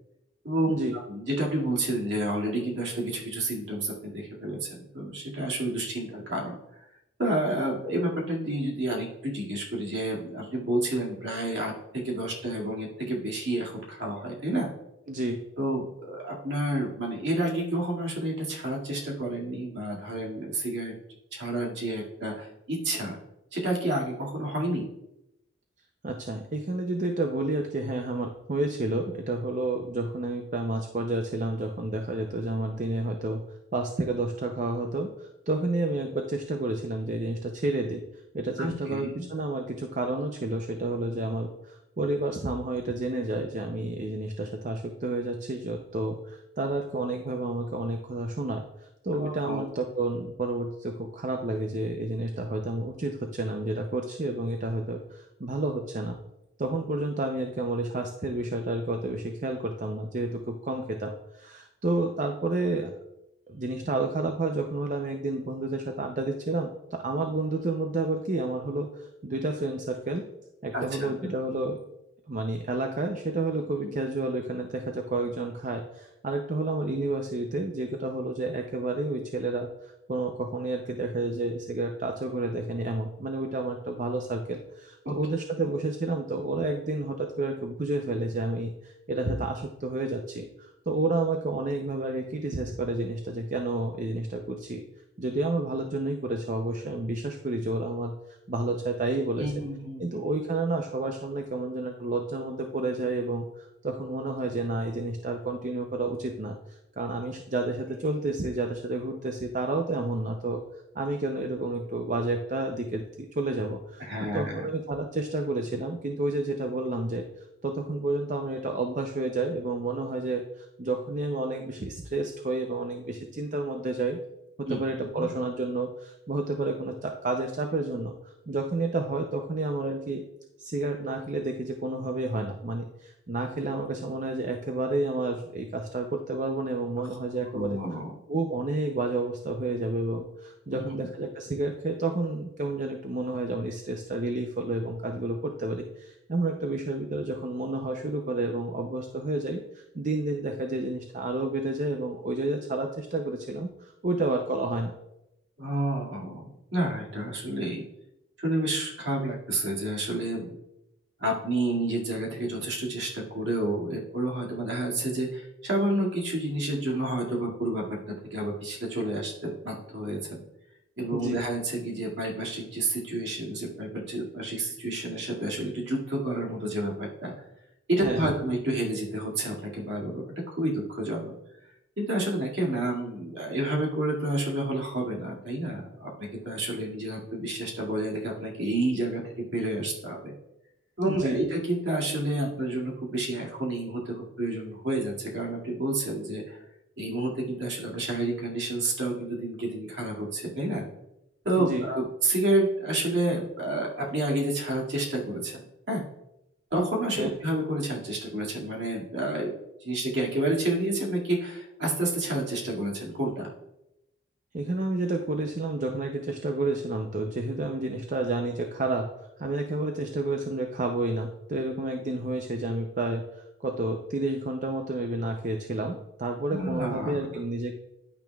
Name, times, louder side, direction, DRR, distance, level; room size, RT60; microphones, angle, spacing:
voice 1, 0.4-6.6 7.2-14.7 15.6-20.9 21.3-23.2 23.5-24.9 38.6-39.1 49.1-49.6 70.7-71.3 73.8-73.9 85.0-85.2 99.4-100.1 114.0-114.6 124.7-124.8 125.2-125.3 137.5-138.1 140.7-141.1 155.6-157.8 158.4-160.5 161.2-170.4 171.0-177.3 177.9-181.3 182.0-190.3 191.0-196.6 197.0-200.8 201.4-206.0 206.7-209.6 209.8-213.5 226.5-227.3, right 1 dB, 65° right, -2 dB, 2.2 m, -30 dB
voice 2, 15.1-15.4 26.0-33.4 33.7-38.0 38.3-48.6 49.0-56.2 56.6-62.9 63.5-70.2 70.6-71.8 72.3-79.7 80.1-94.8 95.2-98.1 98.5-99.6 100.0-110.6 110.9-114.1 114.3-117.2 117.6-124.2 124.6-130.2 130.6-137.8 138.3-154.9 171.1-171.4 178.0-178.3 191.0-191.4 201.6-201.9 207.2-207.3 214.5-227.7, right 2 dB, 40° right, 4 dB, 0.6 m, -30 dB
10.5 x 9.2 x 2.3 m, 0.87 s
head